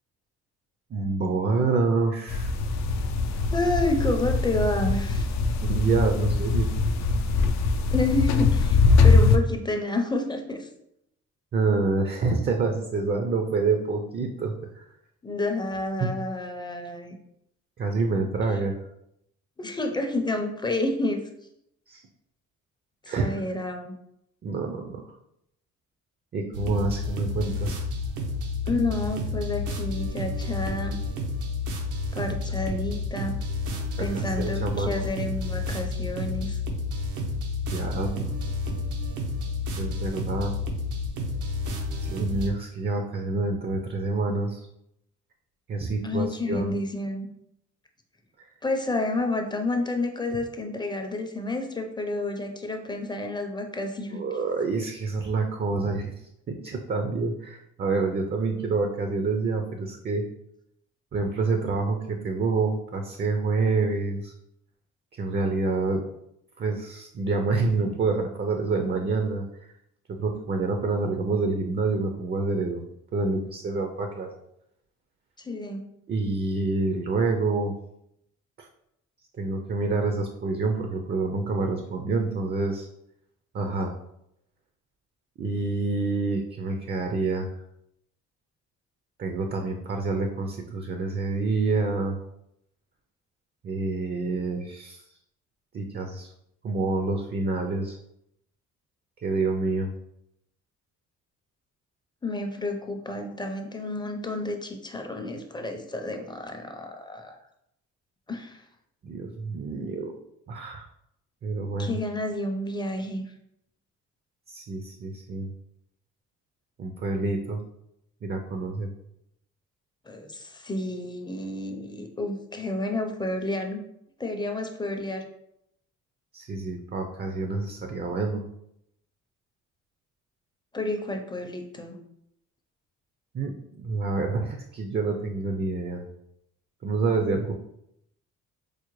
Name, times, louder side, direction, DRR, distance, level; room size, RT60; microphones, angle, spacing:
voice 1, 0.9-2.6 5.6-6.7 11.5-14.9 16.0-16.1 17.8-18.7 21.9-22.0 23.1-23.4 24.4-25.0 26.3-27.9 34.0-34.1 34.4-34.9 37.7-38.3 39.8-40.5 42.0-44.7 45.7-46.8 54.1-56.1 56.5-60.2 61.1-64.3 65.1-66.0 66.6-69.4 70.1-72.8 73.1-74.3 76.1-77.7 78.6-78.7 79.4-82.9 83.5-83.9 85.4-87.5 89.2-92.2 93.6-95.0 95.7-96.3 96.6-98.0 99.2-99.9 109.0-110.2 110.5-110.9 111.4-111.9 114.5-115.5 116.8-117.6 118.2-118.9 126.3-128.4 133.3-136.0 136.8-137.5, right 3 dB, 35° right, 4 dB, 0.4 m, -27 dB
sound 1, 2.3-9.4, left 4 dB, 65° left, 0.4 m, -22 dB
voice 2, 3.5-5.3 7.9-10.7 15.2-17.1 19.6-21.2 23.0-24.0 28.7-31.0 32.1-33.4 34.0-36.6 46.0-47.3 48.6-54.2 75.4-75.8 102.2-107.3 108.3-108.6 111.8-113.2 120.1-123.8 124.2-125.3 130.7-132.0, left 2 dB, 15° left, 4 dB, 0.5 m, -30 dB
sound 2, 26.5-42.5, left 2 dB, 85° right, 0.7 m, -30 dB
4.7 x 2.1 x 3.0 m, 0.78 s
cardioid pair, 90°, 30 cm